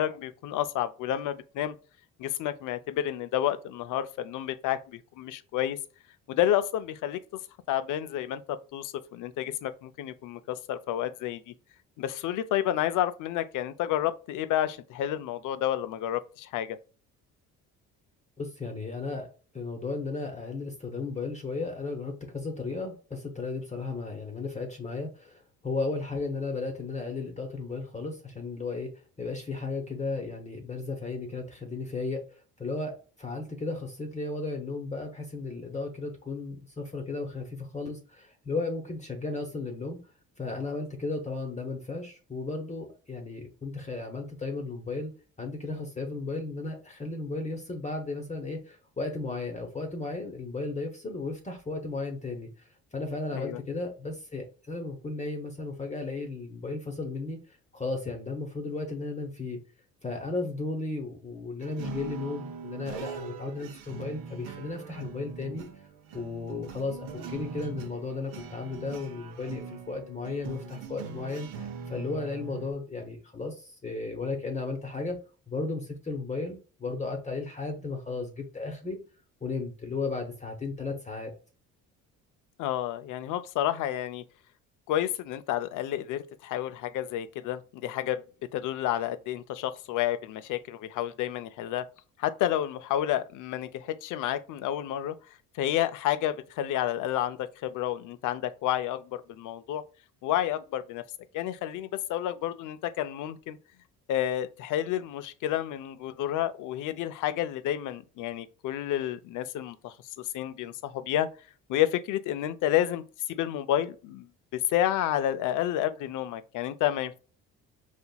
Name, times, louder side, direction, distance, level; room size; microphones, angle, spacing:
voice 1, 0.0-1.8 2.2-5.8 6.3-7.2 7.7-11.5 12.0-16.8 53.3-53.6 82.6-84.2 84.9-88.2 88.5-91.9 92.2-95.1 95.6-99.8 100.2-101.0 101.3-103.6 104.1-109.9 110.3-111.3 111.7-114.3 114.5-117.2, left 12 dB, 65° left, 0.5 m, -30 dB
voice 2, 18.4-19.3 19.5-28.9 29.2-40.0 40.4-45.1 45.4-57.4 57.7-59.6 60.0-65.6 66.1-75.2 75.5-79.0 79.4-81.3, left 3 dB, 20° left, 0.8 m, -35 dB
sound 1, 61.6-72.7, right 6 dB, 75° right, 0.8 m, -41 dB
4.2 x 2.8 x 2.2 m
supercardioid pair, 85°, 33 cm